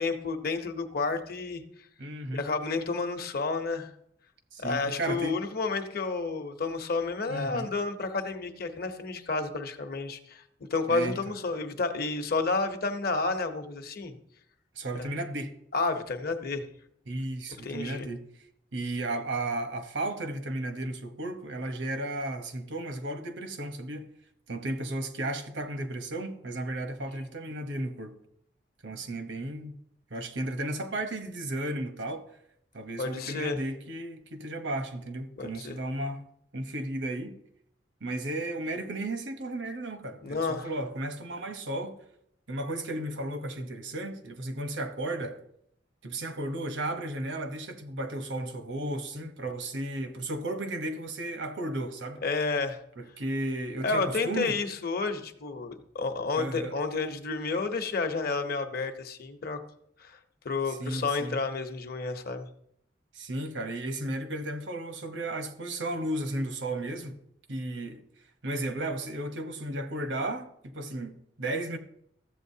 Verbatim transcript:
tempo dentro do quarto e, e Uhum. acabo nem tomando sol, né? É, Sim. acho que Cara, o único tem. momento que eu tomo sol mesmo é Aham. andando pra academia, que é aqui na frente de casa, praticamente. Então quase É, não tomo então. sol. E, vita- e sol dá vitamina A, né? Alguma coisa assim? Só a vitamina D. Ah, vitamina D. Isso, vitamina Entendi. D. E a, a, a falta de vitamina D no seu corpo, ela gera sintomas igual de depressão, sabia? Então tem pessoas que acham que tá com depressão, mas na verdade é falta de vitamina D no corpo. Então assim, é bem... Eu acho que entra até nessa parte aí de desânimo e tal. Talvez a Pode vitamina D ser. que, que esteja baixa, entendeu? Então Pode você dá ser. uma conferida aí. Mas é, o médico nem receitou remédio não, cara. Ele só Não. falou, ó, começa a tomar mais sol. E uma coisa que ele me falou que eu achei interessante, ele falou assim, quando você acorda... Tipo, você acordou, já abre a janela, deixa, tipo, bater o sol no seu rosto, assim, pra você, pro seu corpo entender que você acordou, sabe? É. Porque eu É, tinha eu tentei costume. isso hoje, tipo, on- ontem, Aham. ontem antes de dormir eu deixei a janela meio aberta assim pra, pro, pro Sim, sol entrar sim. mesmo de manhã, sabe? Sim, cara, e esse médico ele até me falou sobre a exposição à luz, assim, do sol mesmo, que, um exemplo, é, você, eu tinha o costume de acordar, tipo assim, dez minutos.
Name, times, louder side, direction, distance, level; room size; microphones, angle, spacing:
voice 1, 0.0-1.6 2.3-3.9 4.6-14.1 14.9-15.1 15.7-16.6 17.6-18.1 33.0-33.6 35.4-35.8 40.2-40.7 52.2-52.8 53.8-59.6 60.0-60.2 60.4-62.5, left 3 dB, 55° left, 0.9 m, -30 dB
voice 2, 2.0-2.4 4.5-5.4 7.3-7.7 10.9-11.3 14.7-15.5 17.1-18.2 18.7-24.1 24.5-28.1 28.8-29.7 30.1-32.3 32.7-36.2 36.5-37.4 38.0-41.9 42.5-45.4 46.0-52.2 53.0-54.6 56.3-56.8 60.7-61.4 63.1-67.2 67.5-68.0 68.4-71.8, right 1 dB, 80° right, 1.0 m, -34 dB
13.5 x 8.0 x 2.7 m
head